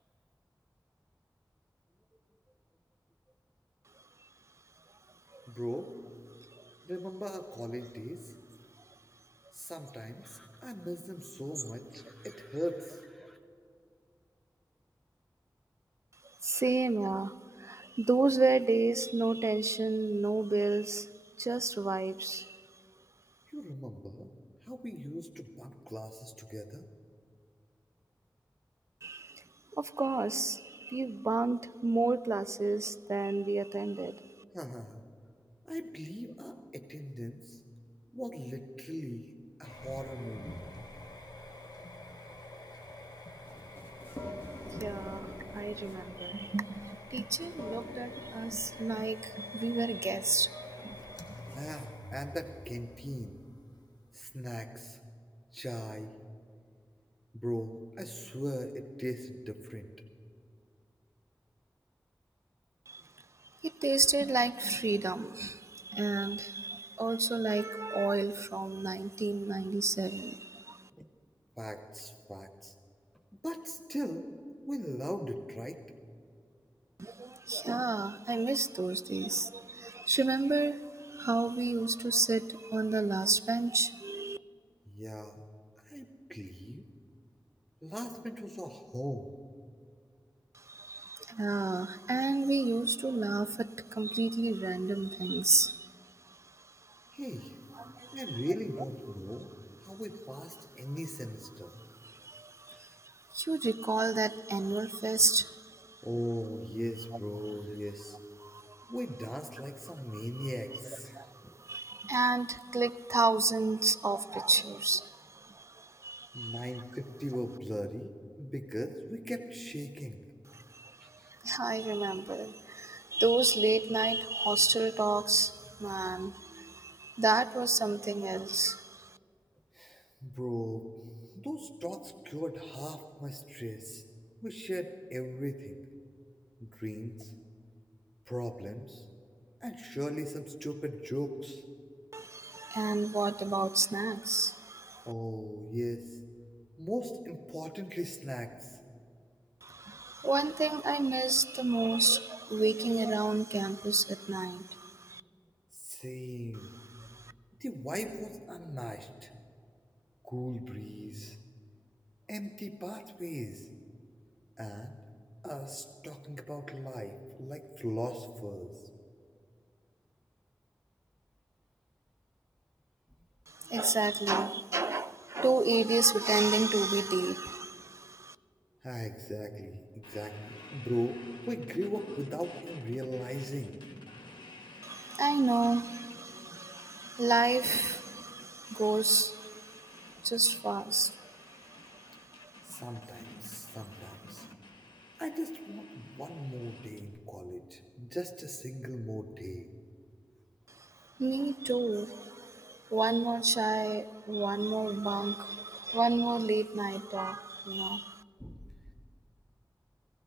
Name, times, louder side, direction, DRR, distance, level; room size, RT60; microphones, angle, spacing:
voice 1, 5.5-5.9 6.9-8.3 9.5-13.4 16.5-16.6 23.5-24.3 24.6-26.8 34.5-35.0 35.7-37.6 38.1-39.3 39.6-40.7 51.5-53.3 54.1-55.0 55.5-56.1 57.3-59.9 71.0-71.1 71.6-72.7 73.4-74.2 74.7-75.8 84.9-85.4 85.8-86.9 87.8-89.3 97.1-97.6 98.1-99.5 99.8-101.7 102.7-102.9 106.0-108.2 108.9-111.5 116.3-118.1 118.4-120.2 121.0-121.3 129.7-130.8 131.2-134.0 134.4-135.8 136.6-137.3 138.3-139.1 139.6-141.6 145.1-146.2 146.8-148.8 155.7-156.7 157.6-159.3 160.2-161.4 162.3-163.7 164.6-164.9 165.4-168.9 178.8-183.8 192.6-194.5 195.2-199.7 208.4-208.6, equal, ahead, 5 dB, 0.8 m, -39 dB
voice 2, 16.4-17.3 17.6-21.1 21.4-22.6 29.0-29.4 29.8-34.1 44.8-51.2 62.9-63.0 63.6-70.8 77.0-84.4 90.7-95.9 96.3-96.4 97.8-98.4 102.0-102.9 103.3-106.0 108.4-108.6 110.1-110.5 111.1-111.3 111.6-116.7 120.5-121.1 121.4-129.1 142.1-145.1 149.6-155.2 156.6-157.3 173.5-178.4 184.8-191.8 192.4-192.5 194.1-194.4 201.2-208.2, right 3 dB, 40° right, 16 dB, 0.4 m, -31 dB
sound 1, 39.6-54.1, left 1 dB, 60° left, 1.7 m, -48 dB
sound 2, 43.4-51.7, left 2 dB, 25° left, 3.2 m, -47 dB
sound 3, 180.0-197.1, left 2 dB, 80° left, 1.8 m, -51 dB
17.0 x 16.0 x 3.8 m, 2.3 s
wide cardioid pair, 50°, 8 cm